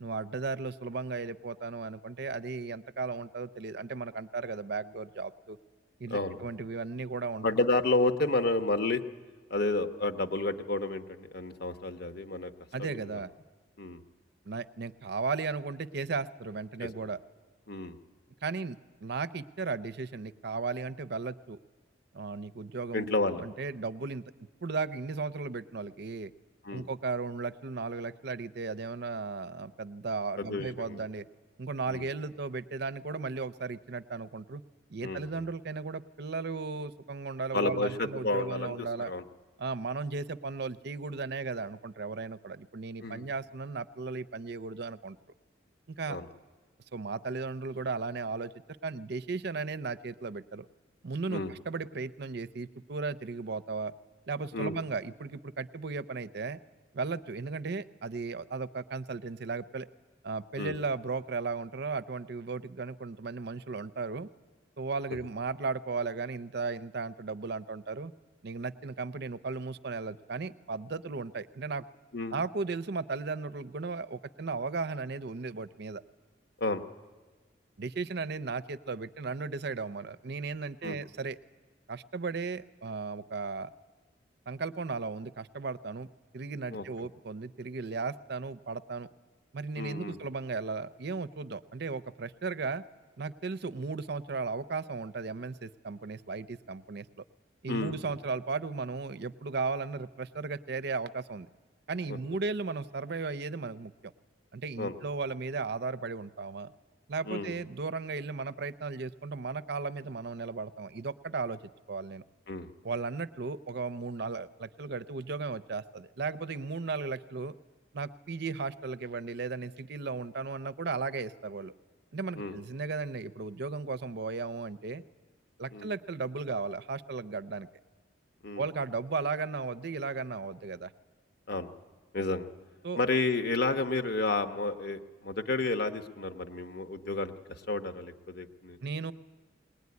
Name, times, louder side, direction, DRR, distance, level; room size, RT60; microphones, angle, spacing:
voice 1, 0.0-5.6 6.0-7.6 12.7-13.3 14.5-17.2 18.4-21.6 22.1-23.1 23.4-24.2 24.6-26.3 26.7-31.3 31.6-34.6 34.9-39.1 39.6-45.2 45.9-46.2 46.9-48.5 48.8-50.7 51.0-53.9 54.3-56.6 56.9-59.9 60.2-64.3 64.8-68.1 68.4-71.8 72.3-76.0 77.8-81.4 81.9-83.7 84.5-86.1 86.3-89.1 89.5-92.8 93.2-97.2 97.6-101.5 101.9-104.1 104.5-106.7 107.1-111.6 111.9-112.2 112.8-117.5 117.9-121.7 122.1-125.0 125.6-127.7 128.6-130.9 132.8-133.0 138.8-139.1, right 4 dB, 60° right, 16 dB, 0.6 m, -35 dB
voice 2, 6.1-6.4 7.4-9.0 9.5-12.5 12.8-12.9 13.8-14.0 16.8-16.9 17.7-18.0 22.9-23.4 26.6-26.9 30.4-31.0 31.9-32.0 35.0-35.4 37.5-39.2 43.0-43.2 46.1-46.3 51.3-51.5 54.5-54.7 60.6-60.7 72.1-72.4 76.6-76.8 80.8-81.0 86.7-87.1 89.8-90.2 97.7-98.1 102.1-102.2 104.8-105.0 107.3-107.5 112.5-112.7 122.4-122.5 125.7-125.9 128.4-128.6 131.5-131.7 132.1-132.5 132.9-137.3 137.7-138.8, left 2 dB, 55° left, 7 dB, 1.1 m, -31 dB
20.0 x 20.0 x 9.6 m, 1.4 s
head